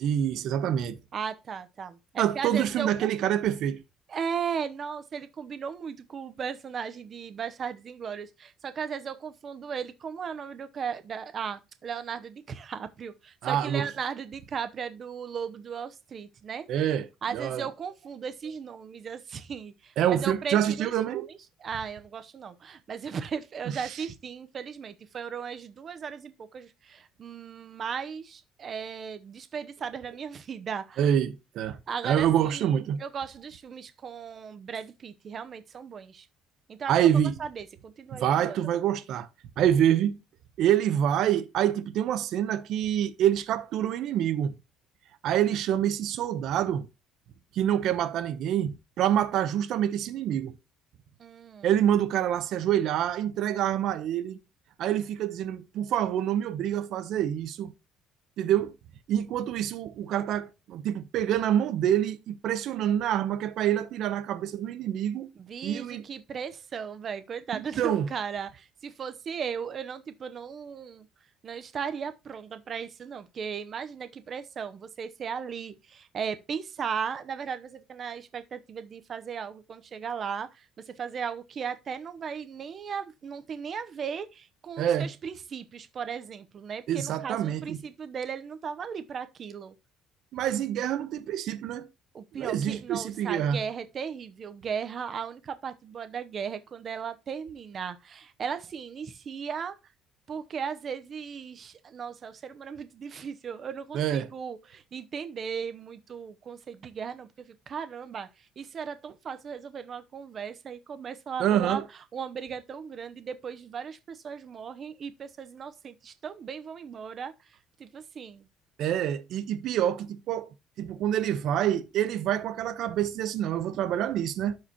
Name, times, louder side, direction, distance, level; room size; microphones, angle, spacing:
voice 1, 0.0-1.0 2.2-3.8 13.4-13.9 16.7-17.1 17.3-17.7 20.0-21.3 23.7-23.8 31.0-31.8 32.0-33.0 36.9-37.3 38.1-39.3 39.6-40.2 40.6-44.5 45.2-46.9 47.5-50.5 51.6-54.4 54.8-57.7 58.4-58.7 59.1-65.3 65.6-66.1 67.5-68.1 84.8-85.1 86.9-87.8 90.3-91.9 92.3-93.6 103.9-104.3 111.4-111.8 118.8-120.5 120.8-124.6, right 10 dB, 60° right, 0.8 m, -26 dB
voice 2, 1.1-3.1 4.1-16.7 17.2-31.1 31.9-36.3 36.7-37.1 37.4-38.7 51.2-51.7 65.4-71.1 71.4-89.7 92.1-99.7 100.3-108.3 108.6-111.8 112.1-117.3 117.8-118.5, right 7 dB, 35° right, 0.8 m, -36 dB
13.0 x 4.8 x 2.9 m
cardioid pair, 140°, 0 cm